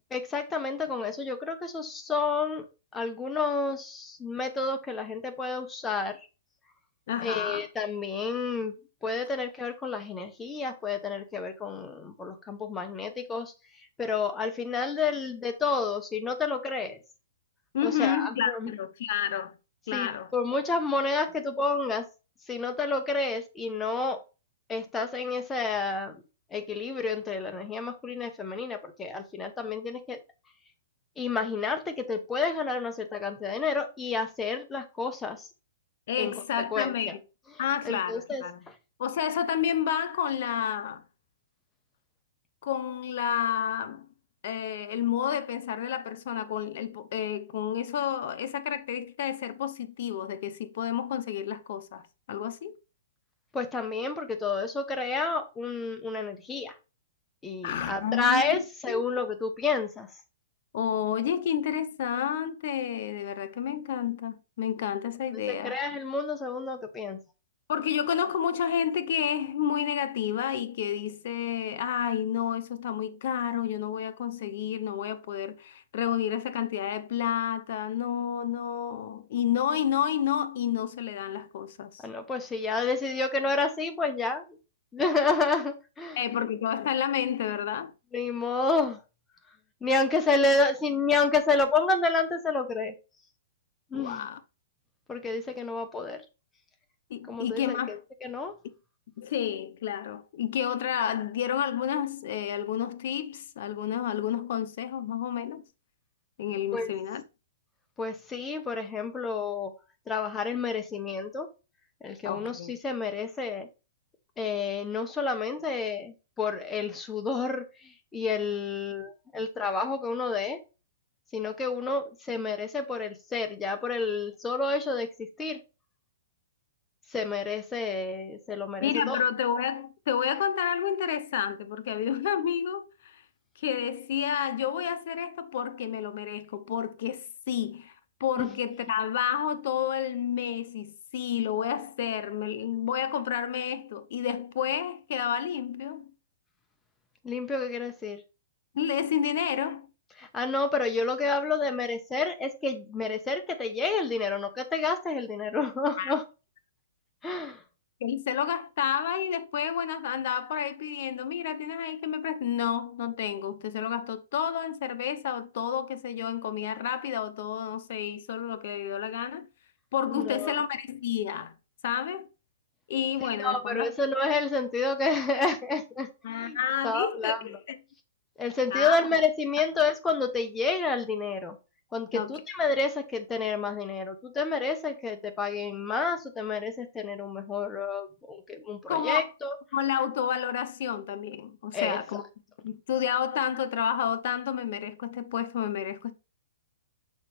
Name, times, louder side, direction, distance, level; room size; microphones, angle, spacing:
voice 1, 0.1-2.7 2.9-6.2 7.2-8.7 9.0-17.0 17.8-18.7 19.9-22.1 22.5-24.2 24.7-26.2 26.5-30.2 31.2-35.5 36.2-36.3 36.7-37.2 37.8-38.7 53.5-56.8 57.4-60.1 65.3-67.2 82.0-84.6 84.9-86.2 88.1-89.0 89.8-92.9 93.9-94.3 95.1-96.2 97.3-98.5 106.7-106.9 108.0-109.7 110.1-111.5 112.0-113.7 114.4-120.6 121.3-125.6 127.1-129.2 138.4-138.5 147.2-148.2 150.2-156.2 157.2-157.6 170.1-170.6 173.2-176.1 176.4-176.6 176.8-177.4 178.4-181.6 181.9-189.6 191.7-192.0, left 4 dB, 10° left, 0.9 m, -30 dB
voice 2, 7.1-7.7 17.7-19.6 19.9-20.3 36.1-37.2 37.6-38.6 39.0-41.0 42.6-44.1 44.4-52.8 57.6-59.0 60.7-65.7 67.7-82.0 86.2-87.9 93.9-94.4 97.1-98.0 99.2-105.6 106.4-107.2 112.2-112.7 128.8-133.2 133.6-137.9 138.2-146.1 148.7-149.9 156.0-156.1 158.0-169.5 169.9-171.5 171.8-172.3 172.9-173.9 176.2-177.8 178.7-179.1 182.1-182.4 188.9-189.3 189.7-192.2 192.6-196.1, left 9 dB, 55° left, 0.8 m, -30 dB
6.5 x 5.0 x 3.2 m
hypercardioid pair, 160°, 0 cm